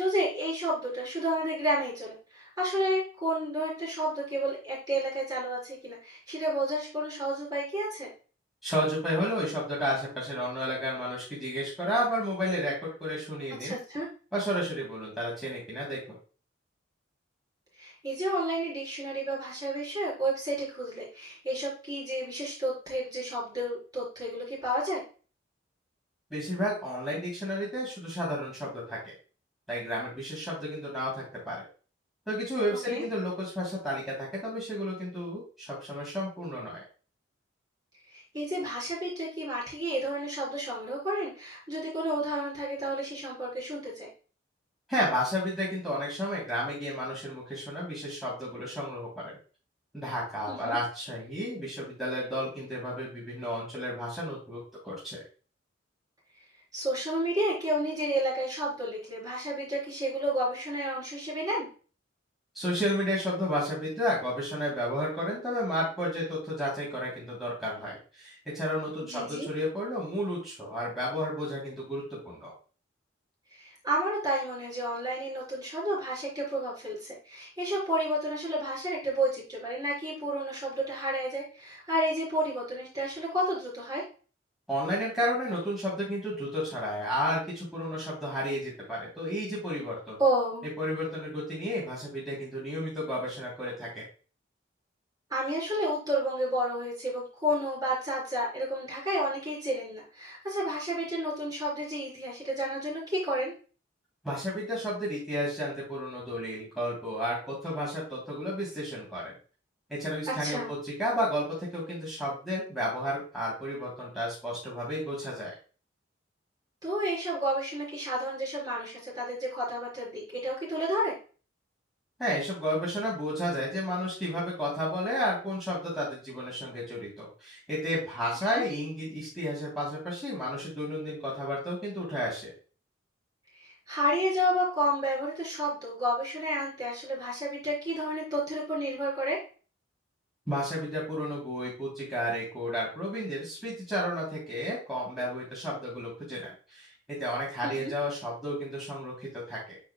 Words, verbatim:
তো যে এই শব্দটা শুধু আমাদের গ্রামেই চলে। আসলে কোন একটা শব্দ কেবল একটা এলাকায় চালু আছে কিনা সেটা বোঝার কোনো সহজ উপায় কি আছে? সহজ উপায় হলো ওই শব্দটা আশেপাশের অন্য এলাকার মানুষকে জিজ্ঞেস করা, আবার মোবাইলে রেকর্ড করে শুনিয়ে আচ্ছা, নিন আচ্ছা। বা সরাসরি বলুন তারা চেনে কিনা দেখুন। এই যে অনলাইনে ডিকশনারি বা ভাষা বিষয়ক ওয়েবসাইটে খুঁজলে এসব কি যে বিশেষ তথ্যের যে শব্দের তথ্য এগুলো কি পাওয়া যায়? বেশিরভাগ অনলাইন ডিকশনারিতে শুধু সাধারণ শব্দ থাকে, তাই গ্রামের বিশেষ শব্দ কিন্তু নাও থাকতে পারে। তো কিছু ওকে। ওয়েবসাইটে কিন্তু লোকজ ভাষার তালিকা থাকে, তবে সেগুলো কিন্তু সবসময় সম্পূর্ণ নয়। এই যে ভাষাবিদরা কি মাঠে গিয়ে এ ধরনের শব্দ সংগ্রহ করেন? যদি কোনো উদাহরণ থাকে তাহলে সে সম্পর্কে শুনতে চাই। হ্যাঁ, ভাষাবিদরা কিন্তু অনেক সময় গ্রামে গিয়ে মানুষের মুখে শোনা বিশেষ শব্দগুলো সংগ্রহ করেন। ঢাকা হুম, বা হুম। রাজশাহী বিশ্ববিদ্যালয়ের দল কিন্তু এভাবে বিভিন্ন অঞ্চলের ভাষা নথিভুক্ত করছে। সোশ্যাল মিডিয়ায় কেউ নিজের এলাকায় শব্দ লিখলে ভাষাবিদরা কি সেগুলো গবেষণার অংশ হিসেবে নেন? সোশ্যাল মিডিয়ায় শব্দ ভাষাবিদরা গবেষণায় ব্যবহার করেন, তবে মাঠ পর্যায়ে তথ্য যাচাই করা কিন্তু দরকার হয়। এছাড়াও নতুন জি, শব্দ জি। ছড়িয়ে পড়লেও মূল উৎস আর ব্যবহার বোঝা কিন্তু গুরুত্বপূর্ণ। আমারও তাই মনে হয় যে অনলাইনে নতুন শব্দ ভাষায় একটা প্রভাব ফেলছে। এসব পরিবর্তন আসলে ভাষার একটা বৈচিত্র্য বাড়ে নাকি পুরোনো শব্দটা হারিয়ে যায়? আর এই যে পরিবর্তন এটা আসলে কত দ্রুত হয়? অনলাইনের কারণে নতুন শব্দ কিন্তু দ্রুত ছড়ায়, আর কিছু পুরনো শব্দ হারিয়ে যেতে পারে। তো এই যে পরিবর্তন, ও, এই পরিবর্তনের গতি নিয়ে ভাষাবিদরা কিন্তু নিয়মিত গবেষণা করে থাকে। আমি আসলে উত্তরবঙ্গে বড় হয়েছি এবং কোনো বা চাচা এরকম ঢাকায় অনেকেই চেনেন না। আচ্ছা, ভাষাবিদের নতুন শব্দের যে ইতিহাস এটা জানার জন্য কি করেন? ভাষাবিদরা শব্দের ইতিহাস জানতে পুরনো দলিল, গল্প আর কথ্য ভাষার তথ্যগুলো বিশ্লেষণ করেন। এছাড়াও আচ্ছা। স্থানীয় পত্রিকা বা গল্প থেকেও কিন্তু শব্দের ব্যবহার আর পরিবর্তনটা স্পষ্টভাবেই বোঝা যায়। তো এইসব গবেষণা কি সাধারণ যেসব মানুষ আছে তাদের যে কথাবার্তার দিক এটাও কি তুলে ধরে? হ্যাঁ, এসব গবেষণা বোঝা যায় যে মানুষ কিভাবে কথা বলে আর কোন শব্দ তাদের জীবনের সঙ্গে জড়িত। এতে আচ্ছা। ভাষায় ইঙ্গিত, ইতিহাসের পাশাপাশি মানুষের দৈনন্দিন কথাবার্তাও কিন্তু উঠে আসে। হারিয়ে যাওয়া বা কম ব্যবহৃত শব্দ গবেষণায় আনতে আসলে ভাষাবিদরা কি ধরনের তথ্যের উপর নির্ভর করে? ভাষাবিদরা পুরনো বই, পত্রিকা, রেকর্ড আর প্রবীণদের স্মৃতিচারণা থেকে কম ব্যবহৃত শব্দগুলো খুঁজে নেন। এতে অনেক হুম, হারিয়ে হুম। যাওয়া শব্দও কিন্তু সংরক্ষিত থাকে।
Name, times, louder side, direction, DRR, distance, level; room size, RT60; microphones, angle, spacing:
voice 1, 0.0-8.1 13.5-14.1 17.8-25.0 32.9-33.0 38.1-44.1 50.5-50.8 56.7-61.7 69.0-69.5 73.6-84.0 90.2-90.7 95.3-103.5 110.3-110.7 116.8-121.1 128.5-128.6 133.6-139.4 147.6-147.9, right 1 dB, 20° right, -4 dB, 4.0 m, -31 dB
voice 2, 8.6-13.8 14.3-16.2 26.3-29.1 29.7-31.6 32.3-36.8 44.9-49.3 49.9-54.6 54.8-55.2 62.5-72.5 84.7-90.2 90.8-94.0 104.2-109.3 109.9-115.5 122.2-132.5 140.5-146.9 147.2-149.8, equal, ahead, -7 dB, 3.0 m, -32 dB
8.9 x 5.9 x 2.2 m, 0.36 s
head